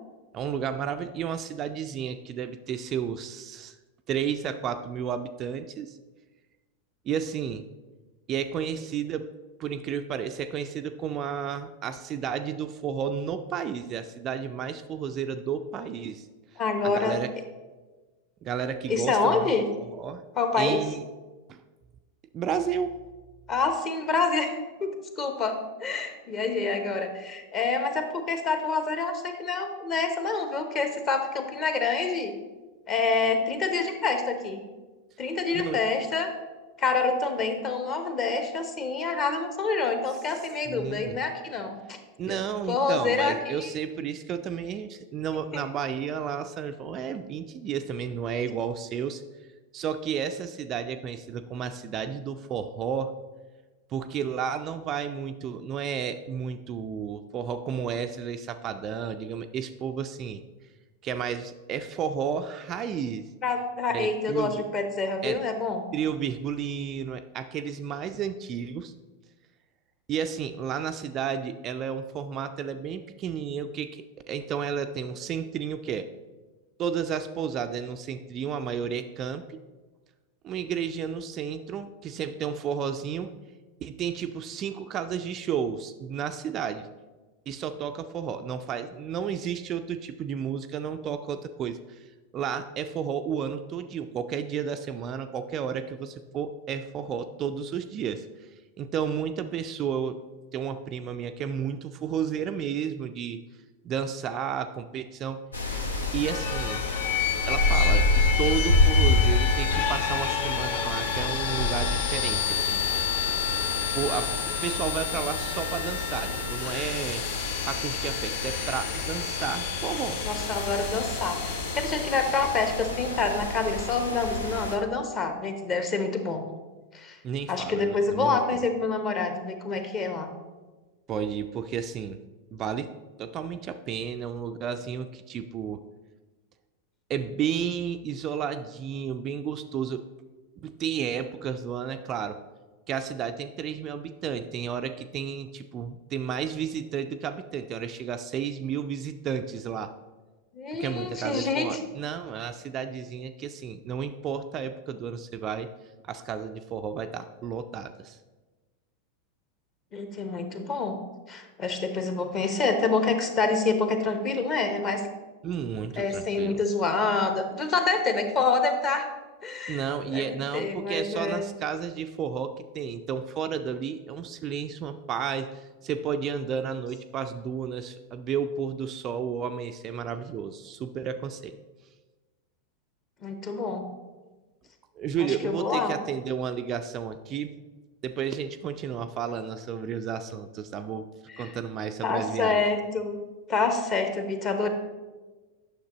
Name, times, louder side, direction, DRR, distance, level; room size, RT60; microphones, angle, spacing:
voice 1, 0.3-3.8 4.1-6.0 7.1-7.6 8.3-9.3 9.6-16.3 16.5-17.3 18.4-20.2 20.6-21.0 21.5-21.6 22.3-22.9 35.5-35.8 40.7-41.2 42.2-49.2 49.7-53.1 53.9-60.4 61.0-63.3 63.9-64.6 65.2-65.4 65.9-68.9 70.1-76.1 76.8-79.6 80.4-83.3 83.8-86.9 87.5-100.2 100.5-103.4 103.8-105.4 106.1-106.9 107.5-112.8 113.9-114.3 114.6-117.2 117.7-120.2 127.2-128.6 131.1-132.2 132.5-132.9 133.2-135.8 137.1-140.0 140.6-142.4 142.9-149.9 150.8-155.7 156.0-158.2 165.4-166.6 169.7-181.5 185.0-187.5 188.0-191.1 191.4-192.6, right 7 dB, 30° right, 8 dB, 0.4 m, -32 dB
voice 2, 16.6-17.2 18.9-19.6 20.4-20.8 23.5-24.5 24.8-32.3 32.9-34.6 35.2-36.3 36.8-41.8 42.3-42.4 42.7-43.7 45.5-45.6 63.4-65.8 120.3-126.4 126.9-127.2 127.5-130.3 150.5-151.7 159.9-161.0 161.3-165.0 166.0-169.1 169.4-169.8 170.1-171.4 183.2-183.8 185.4-185.9 191.4-191.5 192.0-193.1 193.5-194.7, left 4 dB, 30° left, 6 dB, 0.9 m, -27 dB
sound 1, 105.5-124.8, left 2 dB, 80° left, 0.8 m, -28 dB
sound 2, 106.2-123.0, left 10 dB, 45° left, 0.5 m, -31 dB
9.5 x 6.4 x 3.1 m, 1.2 s
figure-of-eight pair, 90°, 0 cm